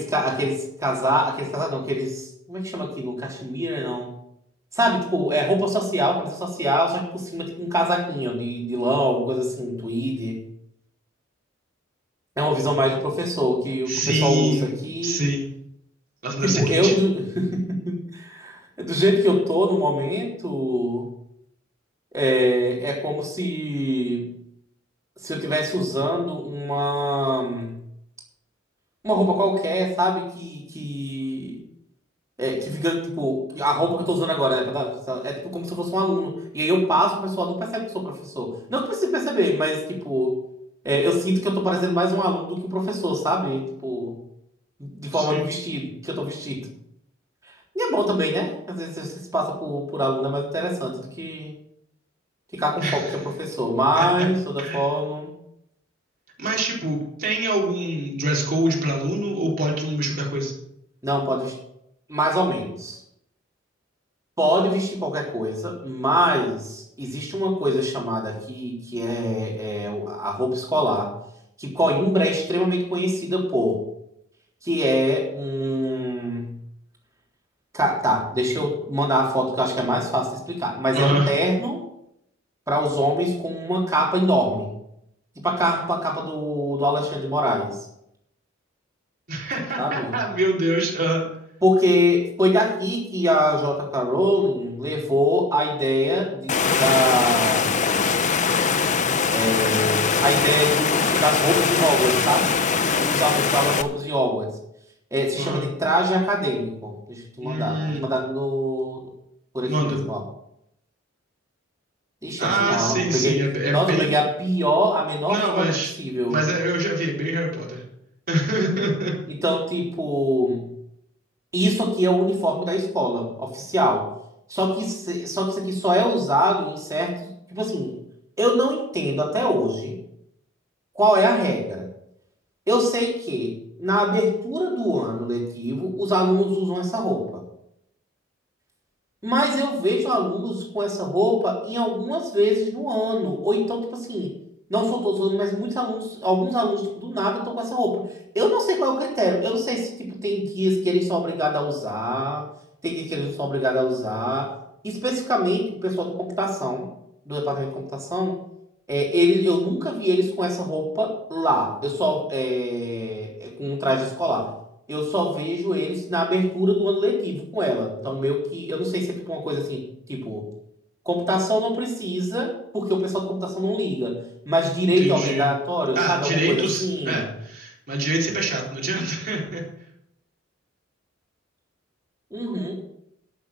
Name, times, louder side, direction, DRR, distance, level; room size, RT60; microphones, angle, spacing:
voice 1, 0.0-4.1 4.7-10.4 12.4-15.3 16.4-21.1 22.1-24.3 25.2-27.7 29.0-31.6 32.4-40.4 40.8-44.2 44.8-46.7 47.7-51.5 52.5-55.3 61.0-61.6 62.1-63.0 64.4-71.1 71.6-73.8 74.6-76.5 77.7-81.8 82.7-84.7 85.4-87.8 89.8-90.1 91.6-97.8 99.3-104.5 105.1-109.0 109.5-110.2 112.2-113.4 113.7-115.7 116.0-116.4 119.3-120.7 121.5-124.1 124.5-127.2 127.5-127.9 128.4-130.0 131.0-131.9 132.7-133.5 133.8-137.3 139.2-144.3 144.7-152.5 152.8-154.5 154.8-156.9 157.3-158.4 158.9-164.5 164.9-170.4 171.1-174.2 174.5-177.3 182.3-182.8, equal, 15° right, -1 dB, 3.7 m, -24 dB
voice 2, 13.9-14.7 15.0-15.5 16.2-16.9 45.1-45.5 52.8-53.2 54.0-54.3 54.6-54.9 56.4-60.5 80.9-81.3 89.3-91.2 105.4-105.7 107.4-108.1 109.7-110.0 112.4-114.1 115.3-115.9 116.3-117.8 118.3-119.1 175.0-175.5 176.0-179.6, right 1 dB, 45° right, -2 dB, 4.1 m, -25 dB
Water, 96.5-103.8, left 5 dB, 40° left, 0.8 m, -21 dB
12.5 x 8.3 x 7.2 m, 0.74 s
head